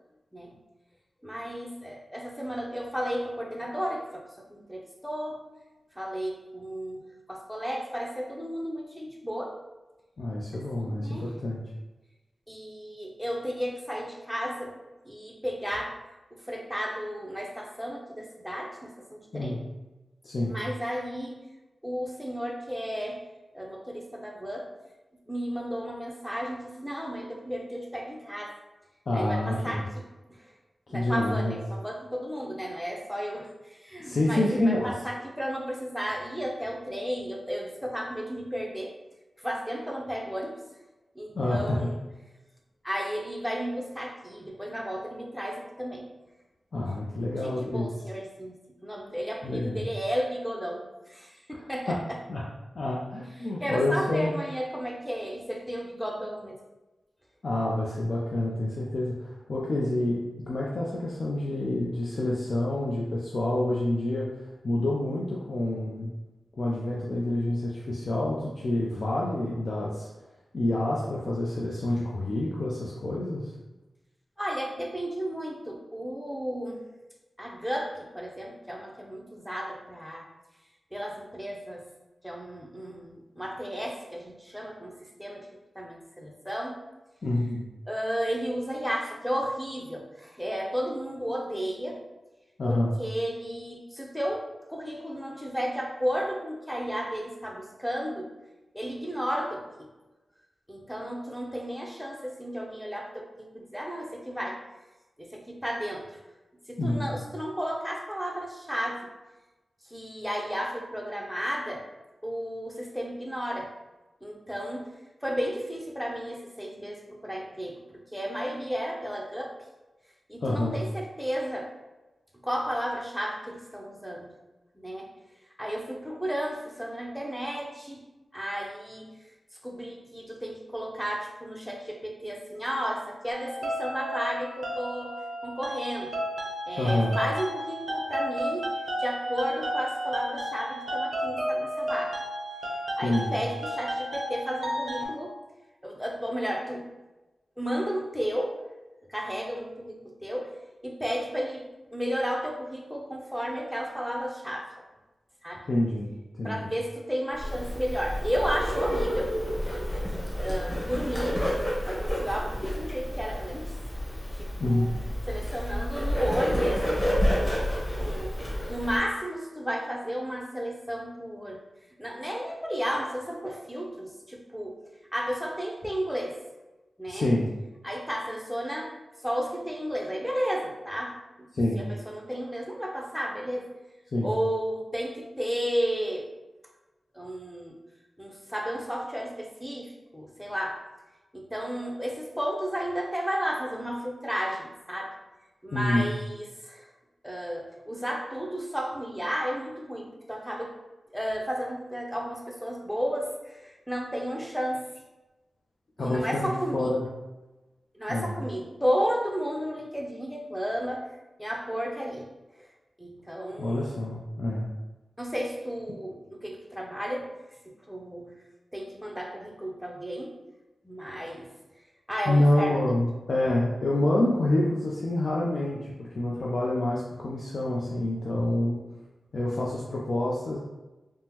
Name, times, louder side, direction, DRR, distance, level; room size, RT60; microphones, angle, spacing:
voice 1, 1.2-4.2 4.5-5.4 6.0-7.0 7.3-9.6 10.5-11.3 12.5-16.0 16.3-19.6 20.4-21.5 21.8-23.2 23.5-24.7 25.3-28.6 29.1-30.0 30.3-30.5 30.9-38.9 39.4-40.6 41.1-42.0 42.8-46.1 47.2-52.2 53.4-56.6 74.4-76.9 77.4-80.3 80.9-81.9 82.2-85.5 85.7-86.8 87.9-92.0 92.7-98.3 98.7-99.9 100.7-104.6 105.2-106.2 106.7-109.1 109.8-111.9 112.2-113.7 114.2-114.9 115.2-119.5 120.3-121.7 122.4-124.3 124.7-125.1 125.6-128.0 128.3-129.2 129.6-135.2 135.4-136.1 136.7-138.7 139.0-142.2 143.0-145.4 145.8-146.9 147.6-148.6 149.1-150.5 150.8-151.6 151.9-154.8 155.4-155.7 156.4-159.3 160.4-161.5 161.8-163.8 164.3-164.9 165.3-167.1 167.7-171.6 172.0-174.8 175.1-176.4 177.0-177.3 177.8-181.5 181.8-183.7 184.2-186.3 187.1-187.8 188.2-190.8 191.3-195.2 195.6-196.9 197.2-200.7 201.1-204.8 206.0-206.9 207.9-211.1 211.4-212.7 213.0-213.9 215.2-217.3 217.6-218.4 218.7-220.4 220.8-221.5 222.1-222.8, equal, ahead, -1 dB, 0.5 m, -33 dB
voice 2, 10.2-11.6 19.3-19.6 20.2-20.6 29.1-29.8 30.9-31.6 34.0-34.9 41.4-41.9 46.7-47.9 49.4-49.8 51.5-52.0 52.3-52.4 52.7-54.3 57.4-66.1 66.6-70.1 70.5-73.5 87.2-87.7 92.6-93.0 106.8-107.2 120.4-120.8 136.8-137.2 143.0-143.4 155.7-156.7 164.6-165.0 177.1-177.5 181.5-181.8 184.1-184.3 195.7-196.1 206.0-207.0 208.1-208.3 213.6-214.7 222.3-228.8 229.3-230.6, left 1 dB, 60° left, -5 dB, 0.4 m, -27 dB
sound 1, 133.3-145.1, equal, 75° right, 0.6 m, -32 dB
Bird, 157.4-169.0, equal, 20° left, 1.0 m, -29 dB
3.5 x 2.0 x 2.9 m, 1.1 s
wide cardioid pair, 90°, 0 cm